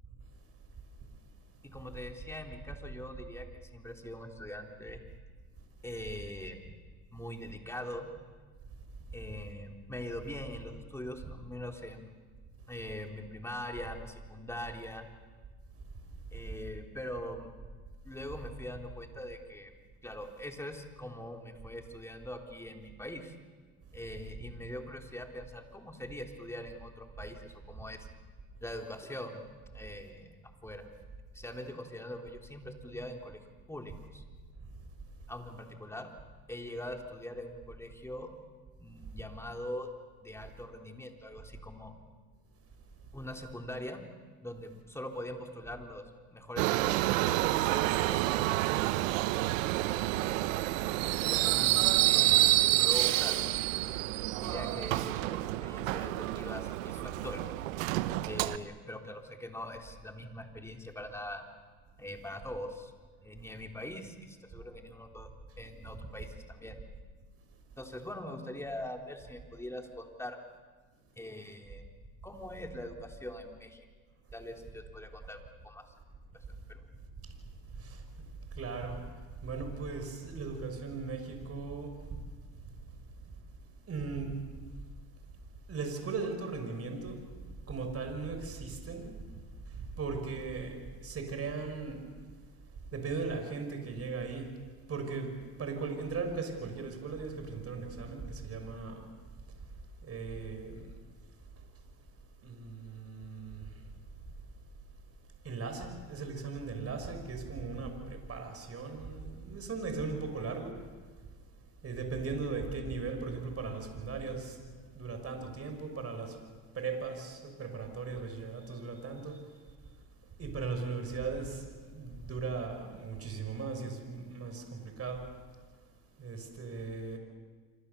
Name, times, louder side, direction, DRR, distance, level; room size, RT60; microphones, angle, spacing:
voice 1, 1.6-3.5 3.7-5.0 5.8-6.6 7.1-8.1 9.1-12.1 12.7-15.1 16.3-17.5 18.0-19.7 20.0-23.3 23.9-28.1 28.6-29.4 29.7-30.4 30.6-30.9 31.3-33.4 33.7-34.2 35.3-36.1 36.5-38.3 38.8-39.9 40.2-41.9 43.1-44.0 44.4-46.1 46.3-48.5 49.8-50.4 51.3-53.4 54.4-57.5 58.3-61.5 62.0-62.9 63.2-65.3 65.6-66.8 67.8-70.4 71.2-71.9 72.2-73.8 74.3-75.4 75.6-75.8 76.7-76.8, left 1 dB, 5° left, 2 dB, 3.6 m, -43 dB
Subway metro underground, 46.6-58.6, right 17 dB, 90° right, 1.0 m, -28 dB
voice 2, 78.5-79.0 79.4-81.9 83.9-84.4 85.7-87.2 87.7-89.2 90.0-92.0 92.9-94.5 94.9-99.0 100.0-100.9 102.4-103.7 105.4-110.7 111.8-116.3 116.8-119.4 120.4-125.2 126.2-127.2, right 4 dB, 40° right, 6 dB, 6.4 m, -38 dB
27.5 x 25.0 x 7.0 m, 1.5 s
supercardioid pair, 95°, 39 cm